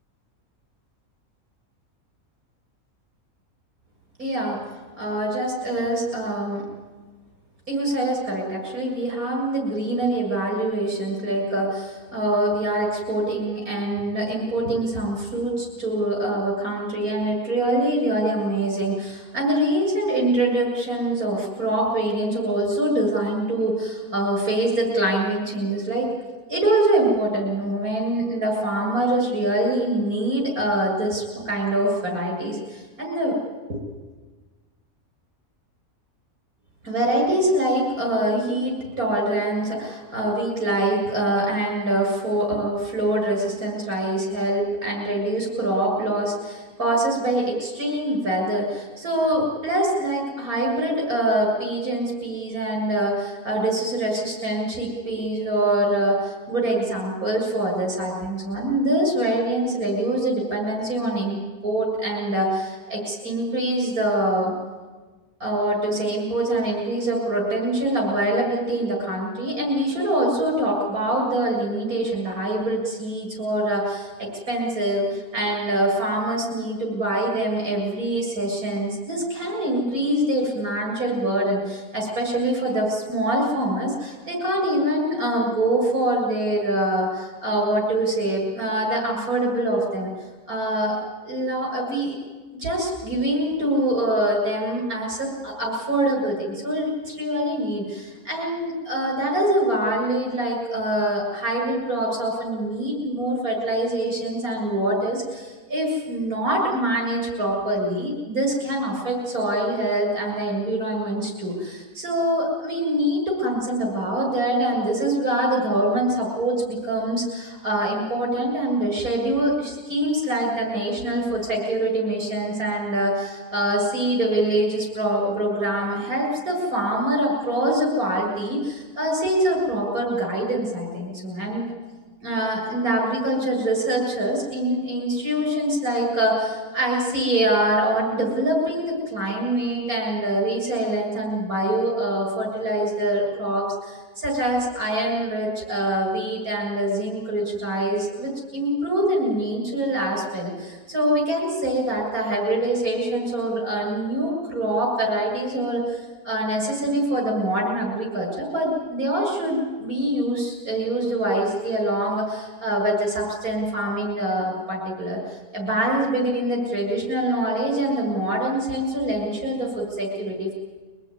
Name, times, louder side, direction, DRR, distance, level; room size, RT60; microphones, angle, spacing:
voice 1, 4.2-4.6 5.0-6.7 7.7-26.1 26.5-33.3 33.7-33.8 36.8-64.5 65.4-90.1 90.5-92.2 92.6-131.6 132.2-170.5, right 1 dB, 80° right, 0 dB, 7.7 m, -24 dB
24.0 x 19.5 x 9.9 m, 1.3 s
omnidirectional pair, 1.5 m